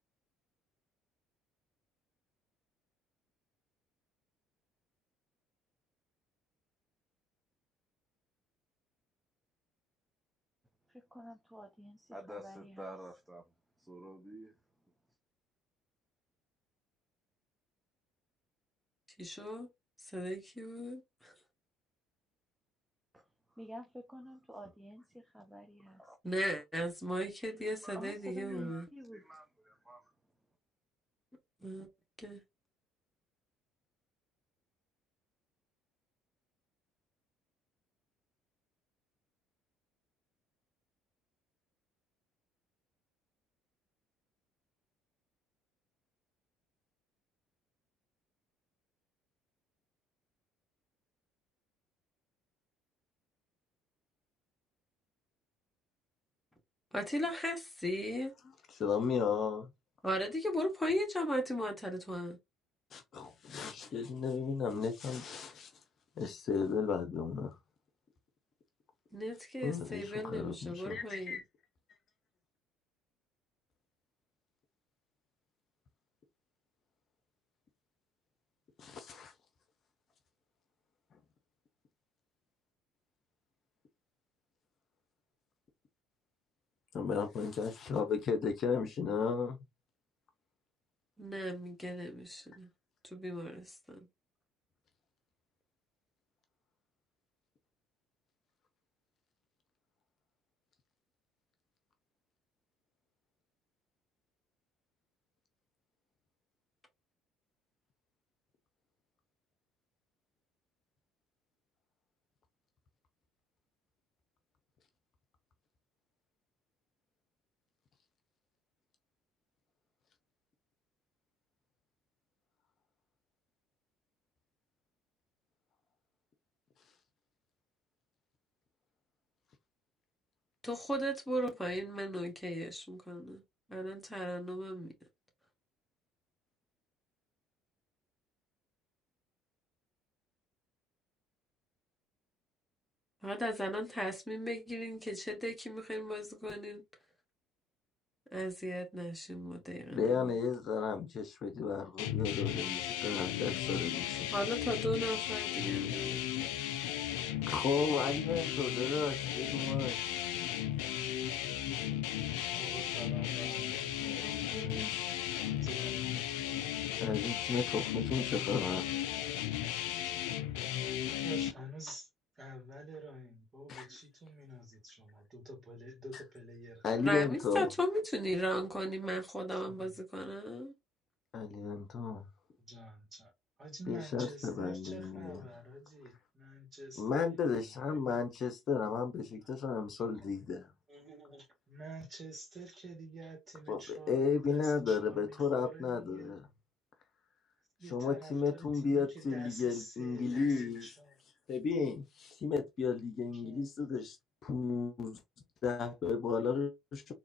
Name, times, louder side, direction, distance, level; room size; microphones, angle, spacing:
voice 1, 11.1-13.4 13.9-14.5 23.6-25.0 25.3-26.2 27.8-30.0, equal, 10° right, 0.9 m, -49 dB
voice 2, 19.2-19.7 20.1-21.3 26.2-28.9 31.6-31.9 32.2-32.4 56.9-58.3 60.0-62.4 69.1-71.4 91.2-92.7 93.1-94.0 130.6-133.4 133.7-134.9 143.2-146.8 148.3-150.4 154.3-156.5 177.0-180.7, equal, 10° left, 1.9 m, -37 dB
voice 3, 58.8-59.7 62.9-65.7 66.2-67.5 69.6-71.4 78.8-79.3 86.9-89.6 149.9-154.3 157.5-160.0 164.0-165.1 167.0-168.9 173.7-173.9 176.8-177.7 181.3-182.3 183.9-185.4 187.0-190.6 193.7-196.5 197.9-200.9 201.5-204.2 204.4-205.2 205.6-207.1, left 5 dB, 45° left, 0.8 m, -34 dB
sound 1, 152.0-171.5, left 12 dB, 70° left, 0.4 m, -36 dB
voice 4, 162.5-164.0 165.4-166.7 171.0-172.1 172.4-177.2 179.6-180.0 182.6-183.3 183.6-188.0 189.9-190.3 190.9-196.4 197.8-201.1 203.2-203.7, right 1 dB, 30° right, 2.2 m, -49 dB
4.0 x 3.0 x 2.9 m
figure-of-eight pair, 55°, 0 cm